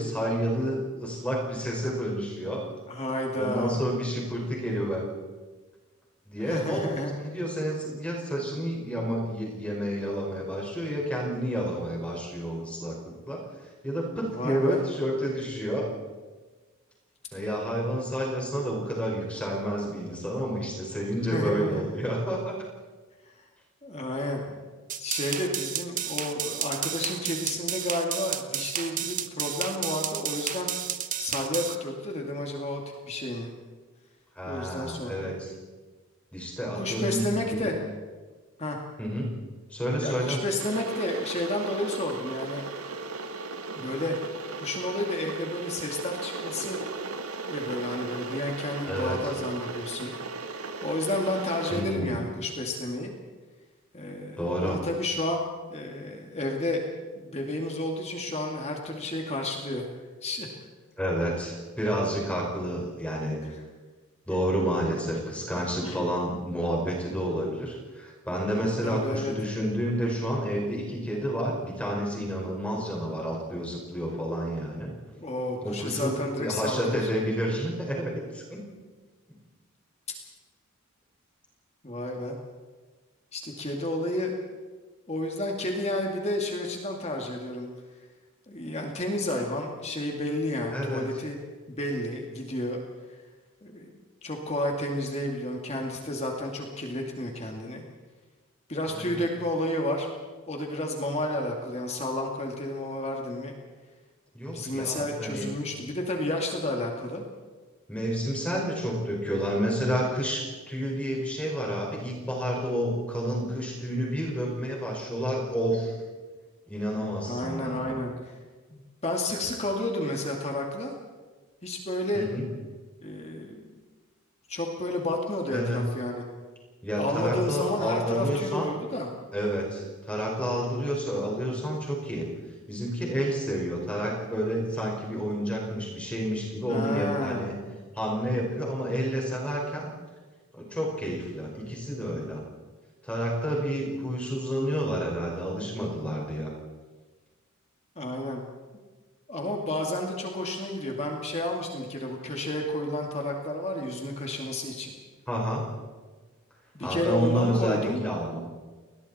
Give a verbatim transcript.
salyalı ıslak bir sese dönüşüyor. Ondan Hayda. sonra bir şıpırtı geliyor böyle diye. O gidiyor senin ya saçını yama, ye- yemeye yalamaya başlıyor ya kendini yalamaya başlıyor o ıslaklıkla. Ya da pıt Vay diye be. böyle tişörte düşüyor. Ya hayvan salyasına da bu kadar yükselmez bir insan ama işte sevince böyle oluyor. Aynen. Şeyde bizim o arkadaşın kedisinde galiba dişle ilgili bir problem mi vardı? O yüzden salya akıtıyordu. Dedim acaba o tip bir şey mi? O yüzden Ha, sordum. evet. Dişte Kuş beslemek de atıyorum. ha Hı hı. Söyle ya söyle. kuş beslemek de şeyden dolayı sordum yani. Böyle kuşun olayı da evde böyle sesler çıkması ve böyle hani böyle bir an kendini doğada Evet. zannediyorsun. O yüzden ben tercih ederim yani kuş beslemeyi. Ee, ama Doğru. tabii şu an e, evde bebeğimiz olduğu için şu an her türlü şeyi karşılıyor. Evet. Birazcık haklı. Yani doğru maalesef. Kıskançlık falan muhabbeti de olabilir. Ben de mesela Tabii kuşu evet. düşündüğümde şu an evde iki kedi var. Bir tanesi inanılmaz canavar. Atlıyor, zıplıyor falan yani. O O kuşu kuşu zaten direkt haşat saldırır. edebilir. Evet. Vay be. İşte kedi olayı o yüzden kedi yani bir de şey açıdan tercih ediyorum. Yani temiz hayvan şeyi belli yani Evet. tuvaleti belli gidiyor. Çok kolay temizleyebiliyorum. Kendisi de zaten çok kirletmiyor kendini. Biraz tüy dökme olayı var. O da biraz mamayla alakalı. Yani sağlam kaliteli mama verdim mi? Yok Bizim ya mesela hani çözülmüştü. Bir de tabii yaşla da alakalı. mevsimsel de çok döküyorlar. Mesela kış tüyü diye bir şey var abi. İlkbaharda o kalın kış tüyünü bir dökmeye başlıyorlar. Of, inanamazsın Aynen yani. aynen. Ben sık sık alıyordum mesela tarakla. Hiç böyle Hı hı. e, çok böyle batmıyordu etraf Evet. yani. Ya Almadığın tarakla zaman her taraf tüy alıyorsan oluyordu da. evet. Tarakla aldırıyorsa alıyorsan çok iyi. Bizimki el seviyor. Tarak böyle sanki bir oyuncakmış bir şeymiş gibi onu yem Ha. hani hamle yapıyor ama elle severken çok keyifli. İkisi de öyle. Tarakta bir huysuzlanıyorlar herhalde alışmadılar diye. Aynen. Ama bazen de çok hoşuna gidiyor. Ben bir şey almıştım bir kere bu köşeye koyulan taraklar var ya yüzünü kaşıması için. Haha. Bir Ha, kere ben ondan ondan özellikle koydum. aldım.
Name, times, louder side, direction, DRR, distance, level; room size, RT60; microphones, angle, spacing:
voice 1, 0.0-2.6 3.3-5.0 6.3-6.8 7.1-12.9 13.3-13.4 13.8-15.9 17.3-22.5 34.4-35.5 36.3-37.7 39.0-39.3 39.7-40.4 48.8-49.3 51.7-52.2 54.4-54.8 61.0-63.4 64.3-74.9 75.6-76.1 76.4-78.6 90.7-91.1 98.9-99.2 104.3-105.5 107.9-115.9 116.7-117.9 122.1-122.5 125.5-125.8 126.8-128.7 129.3-132.3 132.7-137.5 137.9-139.9 140.5-142.4 143.0-146.5 155.3-155.6 156.8-158.4, equal, 5° left, -2 dB, 5.2 m, -30 dB
voice 2, 2.9-3.8 6.4-7.1 14.4-14.8 21.3-21.8 23.3-23.4 23.8-24.4 24.9-30.7 31.2-32.8 33.1-33.5 34.4-35.3 36.7-37.8 38.6-38.8 40.0-42.6 43.8-44.1 44.6-46.8 47.5-50.1 50.5-53.1 53.9-55.4 55.7-56.8 57.2-59.9 60.2-60.5 63.4-63.6 65.8-66.1 68.8-69.3 75.2-77.1 81.8-82.4 83.3-84.3 85.1-87.7 88.5-91.4 91.7-92.8 93.6-93.9 94.2-97.8 98.7-100.1 100.5-103.5 104.5-107.2 117.2-118.3 118.7-120.9 121.6-122.3 123.0-123.7 124.5-126.3 127.0-129.1 136.7-137.5 148.0-148.4 149.3-154.9 156.7-158.0, left 1 dB, 30° left, 1 dB, 2.3 m, -31 dB
sound 1, 24.9-31.7, right 10 dB, 35° right, 1.0 m, -32 dB
Water / Boiling, 40.6-51.8, right 3 dB, 90° right, 1.8 m, -37 dB
29.5 x 21.0 x 4.3 m, 1.3 s
head